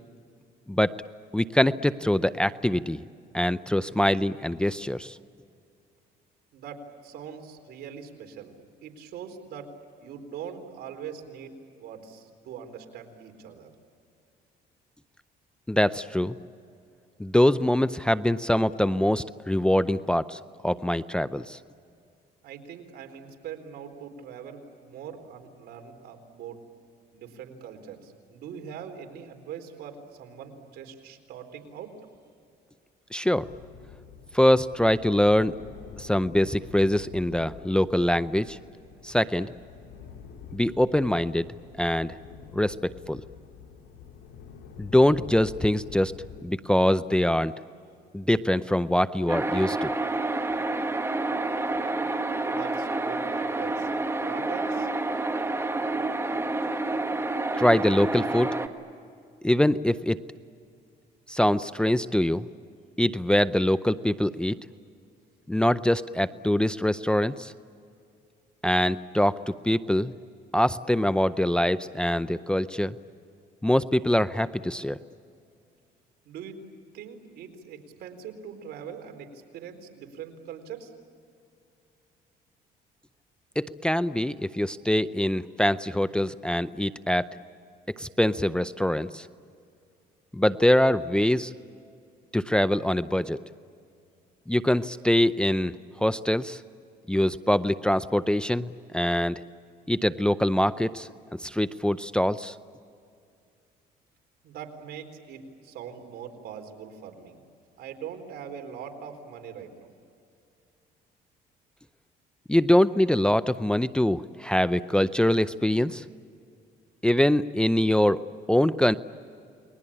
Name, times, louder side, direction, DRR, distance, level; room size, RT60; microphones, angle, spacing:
voice 1, 1.3-3.0 3.3-5.2 15.7-16.4 17.2-21.6 33.1-33.5 34.3-35.5 36.0-38.6 39.0-39.5 40.5-42.1 42.5-43.2 44.8-46.1 46.4-47.5 48.1-49.9 57.6-58.5 59.4-60.2 61.3-62.5 63.0-64.5 65.5-67.5 68.6-70.1 70.5-72.9 73.6-75.0 83.6-87.3 88.0-89.3 90.3-91.5 92.3-93.4 94.5-95.7 96.0-96.6 97.1-99.4 99.9-102.5 112.5-116.0 117.0-118.2 118.5-118.9, left 1 dB, 5° left, 13 dB, 0.6 m, -24 dB
voice 2, 6.5-8.5 8.8-9.7 10.0-13.7 22.4-26.6 27.1-31.9 52.5-53.9 54.2-54.9 76.2-76.6 76.9-80.9 104.4-107.4 107.8-109.9, right 7 dB, 75° right, 5 dB, 4.1 m, -42 dB
sound 1, 33.4-46.4, left 7 dB, 85° left, 3.6 m, -47 dB
sound 2, 49.3-58.7, right 2 dB, 15° right, 1.7 m, -28 dB
29.5 x 21.5 x 8.6 m, 2.4 s
cardioid pair, 110°, 17 cm